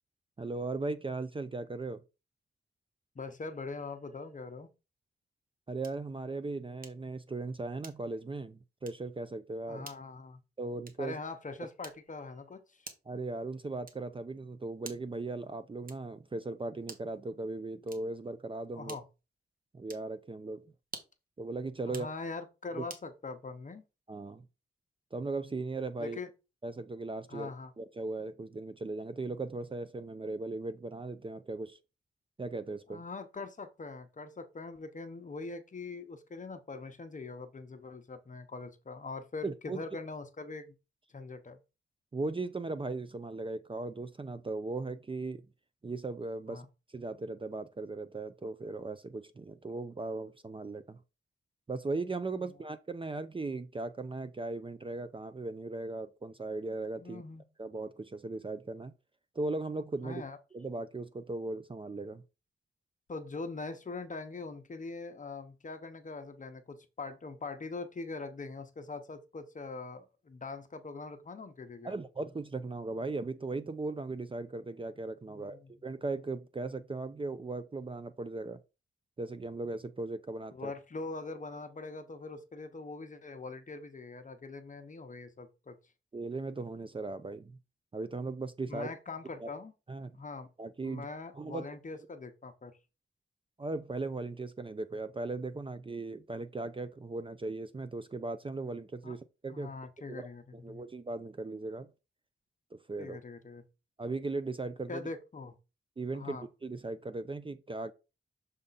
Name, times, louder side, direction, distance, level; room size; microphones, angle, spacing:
voice 1, 0.4-2.0 5.7-9.9 10.6-11.2 13.1-19.0 19.7-20.6 21.4-22.1 22.8-22.9 24.1-24.4 25.1-26.2 26.6-31.8 32.4-33.0 39.4-39.8 42.1-45.4 45.8-46.7 46.9-51.0 51.7-57.2 57.6-58.9 59.4-60.2 60.5-62.2 71.8-78.6 79.2-80.7 86.1-87.6 87.9-88.9 89.4-89.5 89.9-90.2 90.6-91.1 91.3-91.6 93.6-99.7 100.1-100.3 100.6-101.9 102.7-103.2 104.0-105.1 106.0-107.9, right 3 dB, 25° right, 0.5 m, -38 dB
voice 2, 3.1-4.7 9.7-10.4 11.0-12.9 18.8-19.0 21.9-23.8 26.0-26.3 27.3-27.7 32.9-40.7 41.1-41.6 46.5-46.7 57.0-57.4 60.0-60.4 63.1-72.0 75.3-75.7 80.5-85.8 88.7-89.7 90.1-90.5 90.8-92.7 99.0-99.1 99.5-100.8 103.0-103.6 104.9-105.5 106.1-106.5, left 3 dB, 35° left, 0.9 m, -42 dB
sound 1, 5.8-6.1 6.8-7.1 7.8-8.3 8.8-9.1 9.8-10.1 10.8-11.2 11.8-12.2 12.8-13.2 13.8-14.2 14.8-15.2 15.8-16.2 16.8-17.2 17.8-18.2 18.9-19.3 19.8-20.1 20.8-21.3 21.8-22.2 22.9-23.1, right 4 dB, 40° right, 1.2 m, -50 dB
6.7 x 3.7 x 4.0 m
wide cardioid pair, 100°, 21 cm